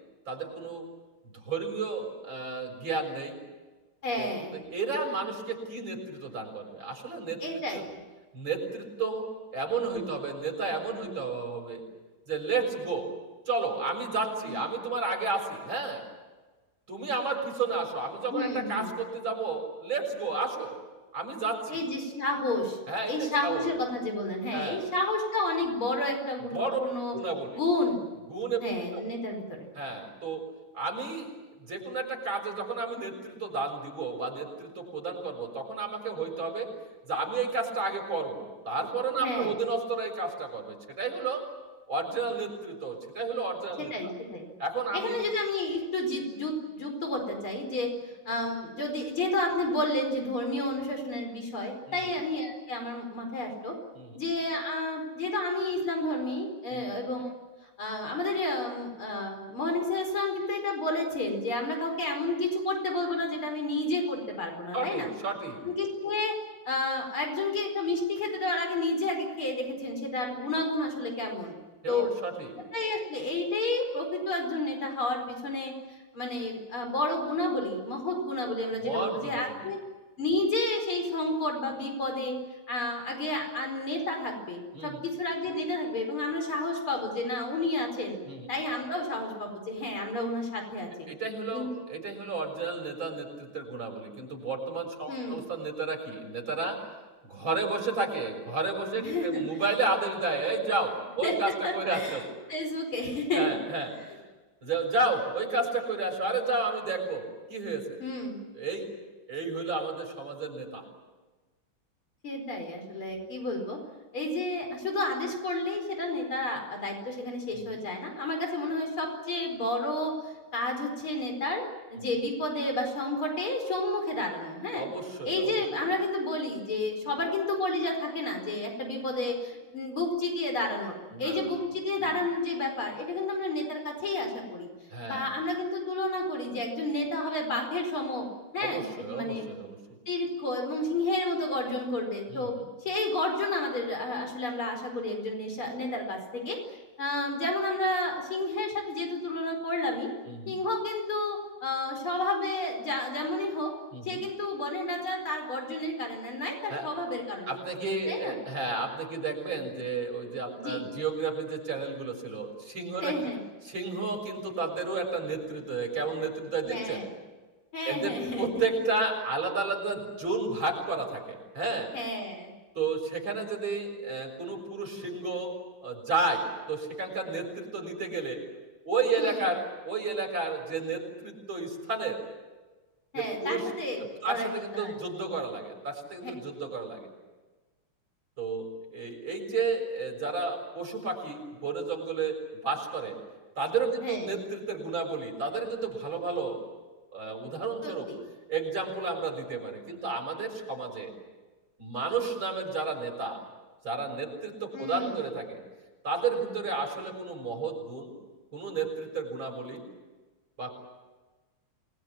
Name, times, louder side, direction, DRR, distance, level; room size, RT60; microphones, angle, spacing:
voice 1, 0.3-0.9 1.3-3.4 4.2-7.4 7.7-7.9 8.3-11.8 12.3-13.1 13.5-16.0 16.9-20.8 21.1-21.8 22.9-23.7 24.5-24.8 26.5-26.8 27.1-27.5 28.3-28.7 29.8-30.5 30.7-31.3 31.6-36.7 37.1-41.5 41.9-43.9 44.6-45.2 51.9-52.0 54.0-54.2 56.7-56.9 64.7-65.6 71.8-72.5 78.8-79.6 84.7-85.0 88.3-88.5 91.1-96.8 97.2-102.3 103.3-104.2 104.6-108.0 108.5-108.9 109.3-110.8 117.7-117.8 124.7-125.6 131.1-131.4 132.0-132.1 134.9-135.3 138.6-139.8 142.3-142.7 150.3-150.6 153.9-154.2 156.7-156.9 157.5-163.3 163.6-167.1 167.9-171.9 172.8-175.5 175.8-178.4 178.8-182.2 183.1-183.7 184.2-187.1 188.4-193.2 193.6-196.6 197.1-198.1 198.5-201.1 201.8-203.4 203.8-205.6 206.0-208.1 208.5-209.8 210.6-210.8, right 3 dB, 70° right, 2 dB, 7.3 m, -32 dB
voice 2, 4.0-4.5 7.4-8.0 14.4-14.5 18.3-18.9 21.7-22.8 23.1-27.2 27.5-28.0 28.6-29.7 39.2-39.5 43.8-44.5 44.9-53.8 54.2-57.3 57.8-65.1 65.6-66.3 66.7-71.6 71.9-72.1 72.7-75.7 76.1-79.8 80.2-82.4 82.7-88.2 88.5-91.1 91.5-91.7 95.1-95.5 98.9-99.6 101.2-101.3 101.6-102.2 102.5-103.6 108.0-108.5 112.2-113.8 114.1-121.6 121.9-124.8 125.2-134.7 135.0-138.3 138.5-139.4 140.1-142.5 142.8-146.6 147.0-150.1 150.5-153.7 154.0-157.6 158.1-158.4 160.6-160.8 163.0-163.4 166.6-167.0 167.7-168.5 171.9-172.5 179.2-179.4 183.1-184.0 184.3-184.9 186.2-186.3 194.0-194.2 197.8-198.2 204.7-205.2, left 2 dB, 85° left, 4 dB, 5.6 m, -31 dB
28.0 x 20.5 x 9.1 m, 1.2 s
omnidirectional pair, 2.3 m